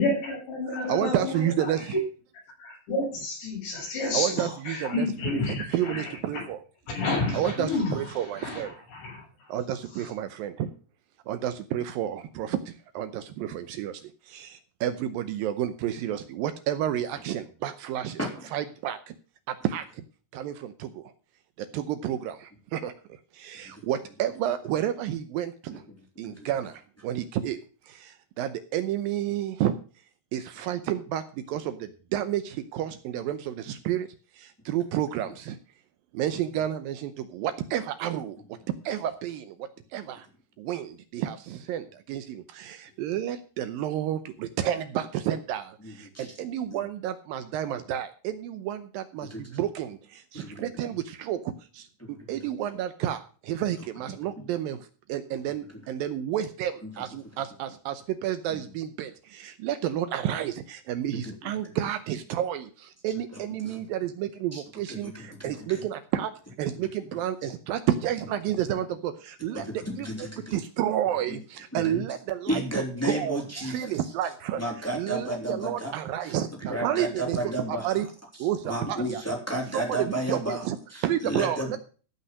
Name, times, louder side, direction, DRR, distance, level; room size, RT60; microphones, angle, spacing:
voice 1, 0.0-2.0 2.9-6.1 6.9-8.0 8.4-8.6 8.9-9.2, left 2 dB, 85° left, -3 dB, 9.4 m, -29 dB
voice 2, 0.9-2.0 4.1-6.6 7.3-8.7 9.5-10.7 11.3-18.2 18.5-19.1 19.5-20.0 20.3-21.1 21.6-25.8 26.2-27.6 27.9-29.8 30.3-34.1 34.3-35.6 36.1-38.4 38.9-40.3 40.6-51.9 52.3-66.3 66.6-69.7 70.0-70.1 70.4-74.6 74.9-77.4 77.7-78.1 78.4-79.2 79.7-80.8 81.0-81.8, right 11 dB, 85° right, 11 dB, 2.1 m, -31 dB
voice 3, 26.2-26.5 45.8-46.3 46.7-46.8 49.2-49.6 50.3-50.6 52.0-52.1 58.5-58.6 61.1-61.3 63.6-63.8 64.5-64.6 64.9-65.8 67.4-67.5 69.5-70.6 71.7-72.0 72.5-74.0 74.5-75.9 76.2-76.3 76.6-78.0 78.6-80.6 80.9-81.8, right 1 dB, 5° left, 0 dB, 2.2 m, -32 dB
15.5 x 5.7 x 6.4 m, 0.39 s
omnidirectional pair, 5.0 m